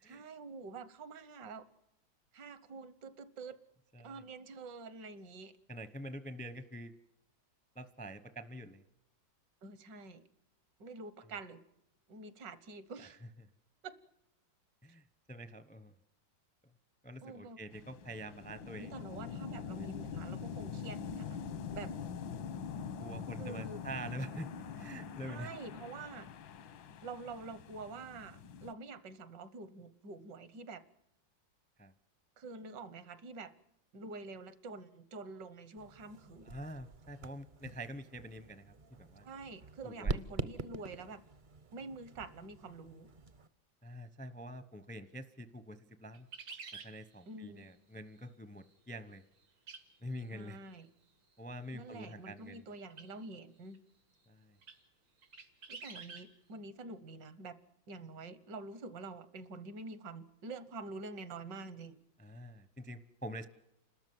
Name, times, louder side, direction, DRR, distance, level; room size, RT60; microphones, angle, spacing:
voice 1, 0.0-1.6 2.3-3.6 4.0-5.5 9.6-10.2 10.8-11.6 12.1-13.2 13.8-14.0 17.2-17.6 18.8-21.4 21.7-21.9 23.4-23.8 25.2-26.3 27.0-30.8 32.4-33.5 33.9-36.5 39.2-41.2 41.7-43.1 47.3-47.7 50.3-50.9 51.7-53.8 55.7-57.6 57.9-62.0, right 3 dB, 70° right, 15 dB, 1.7 m, -47 dB
voice 2, 5.7-6.9 7.7-8.8 11.2-11.3 13.0-13.2 14.8-15.0 15.3-15.9 17.0-18.9 19.8-19.9 23.0-24.5 24.8-25.5 31.8-31.9 36.4-39.3 39.8-40.2 43.8-46.3 46.8-49.2 50.0-50.6 51.4-52.6 54.3-54.6 62.2-63.5, equal, 10° left, 13 dB, 0.4 m, -46 dB
sound 1, 17.7-28.7, left 6 dB, 85° left, 1.8 m, -44 dB
sound 2, 35.8-43.5, right 3 dB, 45° right, 0.6 m, -44 dB
sound 3, 46.1-46.9 49.7-49.8 50.2-50.3 52.9-53.1 53.7-53.8 54.6-54.8 55.2-56.2, right 4 dB, 85° right, 2.8 m, -48 dB
29.0 x 13.5 x 9.4 m, 0.86 s
omnidirectional pair, 2.0 m